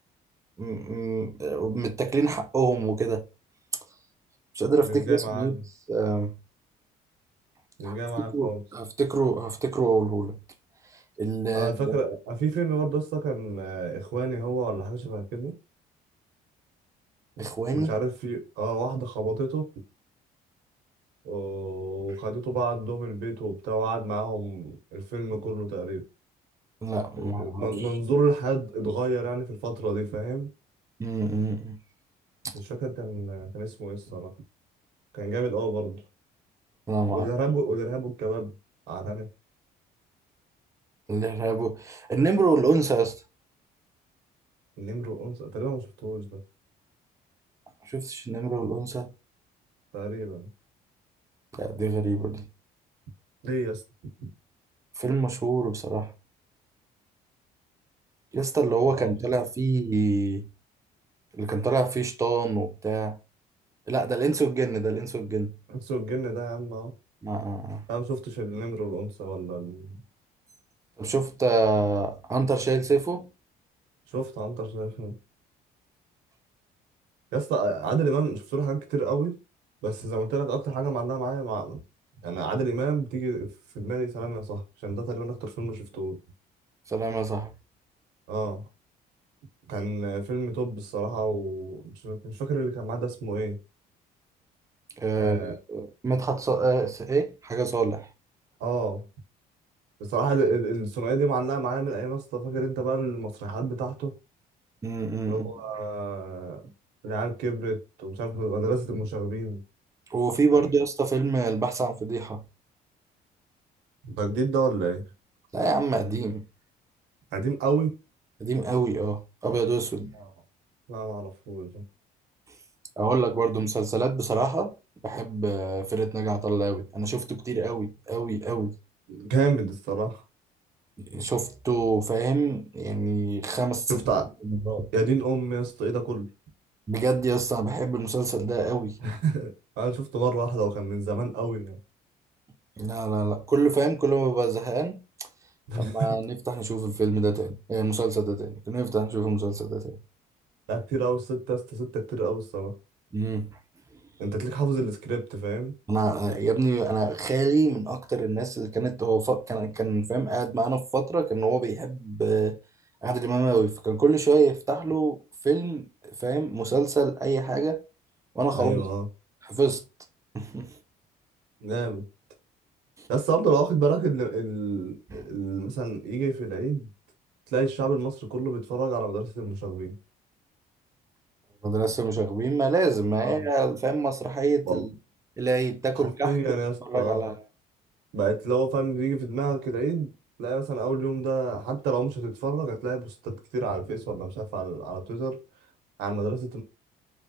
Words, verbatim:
م- م- متاكلين حقهم وكده. مش قادر افتكر ازاي اسمه ايه معاك؟ بس آه، ازاي معاك هفتكره خالص؟ هفتكره هفتكره واقوله لك. انا ال- فاكر في فيلم برضه اصلا كان آه، اخواني هو ولا حاجه شبه كده. مش اخواني. عارف، في اه واحده خبطته وخدته بقى عندهم البيت وبتاع وقعد معاهم الفيلم كله تقريبا. لا ما ومن- اعرفش. منظور الحياة اتغير يعني في الفترة دي، فاهم. م- م- بس مش فاكر كان كان اسمه ايه الصراحة. كان جامد اه برضه. لا ما اعرف. والإرهاب والإرهاب والكباب عالمي. الارهاب، النمر والانثى يا اسطى. النمر والأنثى تقريبا ما شفتهوش ده. ما شفتش النمر والانثى. تقريبا. لا دي غريبه دي. ليه يا اسطى؟ فيلم مشهور بصراحه. يا اسطى اللي هو كان طالع فيه، اللي كان طالع فيه شيطان وبتاع. لا ده الانس والجن، ده الانس والجن. أنس والجن ده يا عم اهو. آه آه آه. أنا ما شفتش النمر والأنثى ولا ال... طب شفت آه، عنتر شايل سيفه؟ شفت عنتر شايفه. يا اسطى عادل إمام شفت له حاجات كتير قوي. بس زي ما قلت لك أكتر حاجة معلقة معايا مع يعني عادل إمام بتيجي في دماغي سلام يا صاحبي، عشان ده تقريبا أكتر فيلم شفته. سلام يا صاحبي. اه. كان فيلم توب الصراحة، ومش مش فاكر اللي كان معاه ده اسمه ايه. آه اه. مدحت ص... آه س- ايه حاجة صالح. آه. الصراحة ال- ال- الثنائية دي معلقة معايا من أيام أصلا، فاكر أنت بقى المسرحيات بتاعته. م- اللي م- هو م. آه، العيال كبرت ومش عارف مدرسة المشاغبين. وفي برضه يا اسطى فيلم البحث عن فضيحة. ده جديد ده ولا ايه؟ لا يا عم قديم. قديم قوي. قديم قوي اه، ابيض واسود. لا ما اعرفوش ده. اقول لك برضه مسلسلات بصراحة بحب آه، فرقة ناجي عطا الله قوي، انا شفته كتير قوي قوي قوي. جامد الصراحة. شفته فاهم يعني خمس ست شفت ع- مرات. يا دين أمي يا اسطى ايه ده كله. بجد يا اسطى انا بحب المسلسل ده قوي. أنا شفته مرة واحدة وكان من زمان قوي يعني. لا لا لا كله فاهم، كل ما ببقى زهقان طب ما نفتح نشوف الفيلم ده تاني، آه، المسلسل ده تاني، نفتح نشوف المسلسل ده تاني. لا كتير قوي، ستة ستة ستة كتير قوي الصراحة. مم. انت تليك حافظ السكريبت فاهم. انا يا ابني انا خالي من اكتر الناس اللي كانت هو ف... كان كان فاهم قاعد معانا في فتره كان هو بيحب آه، عادل امام قوي، فكان كل شويه يفتح له فيلم فاهم مسلسل اي حاجه وانا ايوه خلاص اه. حفظت. جامد. بس برضه لو واخد بالك ال... ال... ال... مثلا يجي في العيد تلاقي الشعب المصري كله بيتفرج على مدرسة المشاغبين. مدرسه مشاغبين ما لازم، ما اه. هي فاهم مسرحيه ال- والله. العيد تاكل كحك حرفيا يا اسطى وتتفرج آه. على. بقت لو فاهم بيجي في دماغك العيد تلاقي مثلا أول يوم ده حتى لو مش هتتفرج هتلاقي بوستات كتير على الفيس ولا مش عارف على, على تويتر عن مدرسة المشاغبين.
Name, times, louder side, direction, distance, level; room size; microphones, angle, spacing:
voice 1, 0.6-3.2 4.5-5.6 5.9-6.3 7.8-8.0 8.3-10.4 11.2-11.9 17.4-17.9 26.8-27.9 31.0-31.8 36.9-37.3 41.1-43.1 47.9-49.1 51.5-52.5 55.0-56.1 58.3-60.5 61.3-63.2 63.9-65.5 67.2-67.9 71.0-73.3 86.9-87.5 95.0-98.1 104.8-105.5 110.1-112.4 115.5-116.4 118.4-120.1 123.0-124.7 125.0-128.7 131.0-134.0 134.4-134.9 136.9-139.0 142.8-145.0 145.8-150.0 153.1-153.5 155.9-162.6 163.0-165.2 165.4-165.9 166.2-167.8 168.4-168.9 169.4-169.8 170.3-170.7 173.0-173.1 175.1-175.3 181.6-184.9 185.4-186.6 186.9-187.3, right 4 dB, 20° right, 0.5 m, -26 dB
voice 2, 4.8-5.6 7.8-8.6 11.5-15.5 17.7-19.7 21.2-26.0 27.2-30.5 32.5-34.3 35.1-36.0 37.1-38.5 38.9-39.3 44.8-46.4 49.9-50.5 53.4-53.8 54.2-54.3 58.9-59.1 65.7-66.9 67.9-70.0 74.1-75.1 77.3-79.3 79.8-81.8 82.2-86.2 88.3-88.6 89.7-93.6 95.2-95.6 98.6-99.1 100.0-104.1 105.3-106.6 107.0-109.6 110.5-110.7 114.0-115.0 117.3-117.9 120.1-120.2 120.9-121.8 129.1-130.2 133.9-134.3 134.9-136.3 139.0-139.5 139.8-141.8 145.7-146.2 150.7-152.7 154.2-155.7 168.5-169.1 171.6-172.0 173.1-176.9 177.5-180.0 183.2-183.5 184.6-184.9 185.9-187.3 188.1-190.1 190.4-195.4 196.0-196.6, right 4 dB, 85° right, 0.8 m, -29 dB
3.2 x 2.0 x 2.7 m
cardioid pair, 110°, 17 cm